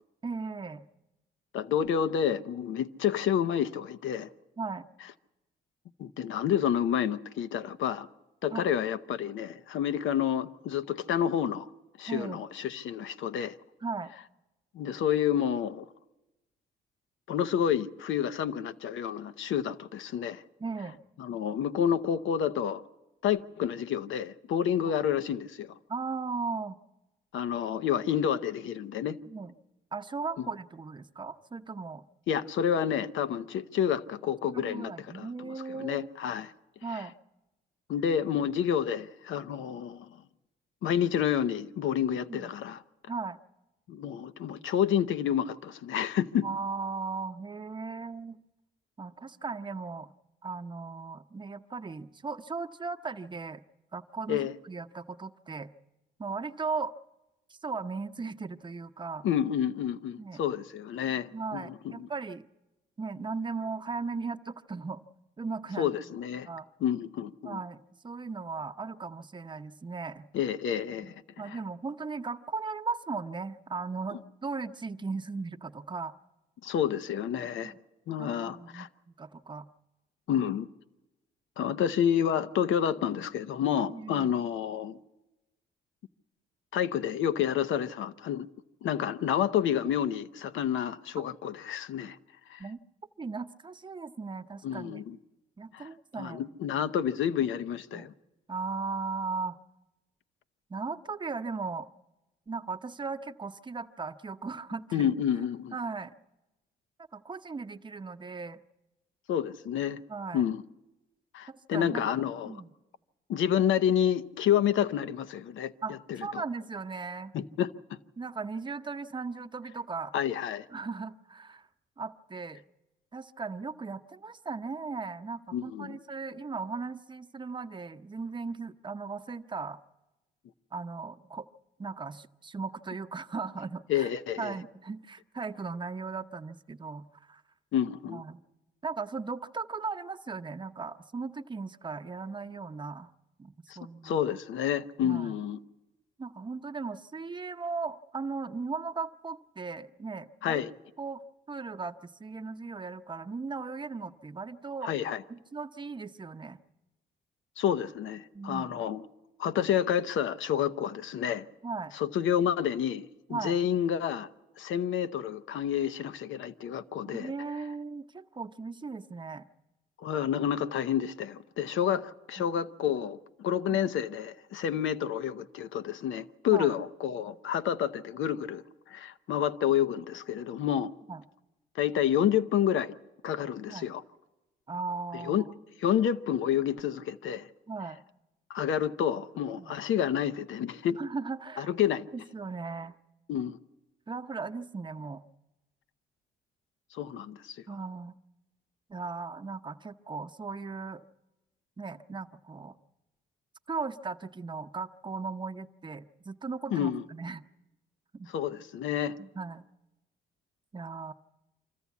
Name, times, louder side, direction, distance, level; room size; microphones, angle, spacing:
voice 1, 0.2-0.8 4.6-4.9 8.5-8.7 12.1-12.4 13.8-14.1 20.6-21.0 24.8-24.9 25.9-26.8 29.3-29.5 29.9-32.0 34.5-36.1 36.8-37.2 42.3-42.5 43.1-43.4 46.4-48.4 49.0-50.1 50.4-53.6 53.9-55.7 56.2-56.9 57.5-59.3 60.2-60.4 61.3-62.5 63.0-65.0 65.4-65.9 66.5-66.6 67.4-70.3 71.0-76.1 77.6-77.8 78.2-78.9 79.2-79.7 83.9-84.3 92.6-92.8 93.2-95.0 95.6-96.6 97.9-98.1 98.5-99.6 100.7-101.9 102.5-105.1 105.7-106.1 107.1-108.6 110.1-110.4 111.5-112.0 112.5-112.7 115.8-117.3 118.2-120.1 120.7-121.7 122.0-122.6 123.1-129.8 130.7-131.5 131.8-134.1 134.4-137.4 138.0-138.4 138.8-143.1 143.4-144.2 145.0-145.3 146.2-150.6 151.0-151.2 151.5-154.9 155.3-156.6 158.3-158.7 161.6-161.9 163.3-163.6 167.0-169.4 171.9-172.0 172.4-172.5 173.7-173.8 176.5-176.7 181.1-181.2 183.7-183.9 184.7-185.5 187.7-188.0 189.6-189.7 191.0-191.7 192.1-193.0 194.1-195.2 197.7-198.2 198.9-201.0 201.8-202.7 203.7-207.4 208.1-208.3 209.2-209.6 210.7-211.1, right 4 dB, 25° right, 0.8 m, -37 dB
voice 2, 1.5-4.3 6.0-8.1 8.4-11.7 12.0-13.6 14.7-15.8 17.3-20.4 21.2-22.8 23.2-25.7 27.3-29.2 32.3-36.5 36.9-37.1 37.9-40.1 40.8-42.8 43.9-46.5 54.3-54.5 59.2-62.1 65.8-66.5 66.8-67.6 70.3-71.1 71.4-71.6 76.6-77.7 78.1-78.9 80.3-80.7 81.6-85.0 86.7-88.5 88.8-92.2 92.5-92.7 94.6-95.2 95.7-95.9 96.2-98.1 104.9-105.8 109.3-110.0 110.3-110.6 111.3-112.6 113.3-116.4 117.3-117.7 120.1-120.7 125.5-126.0 133.9-134.6 137.7-138.2 143.7-143.8 144.0-145.6 150.4-150.7 154.8-155.2 157.6-159.0 159.4-161.5 161.9-164.3 164.6-167.3 170.0-178.6 178.9-180.9 181.7-182.9 183.2-184.0 185.1-185.4 185.8-187.5 188.5-191.0 191.6-192.1 193.3-193.6 196.9-197.6 206.7-207.0 208.3-209.2, left 9 dB, 75° left, 0.8 m, -29 dB
25.5 x 14.0 x 8.3 m
cardioid pair, 90°, 20 cm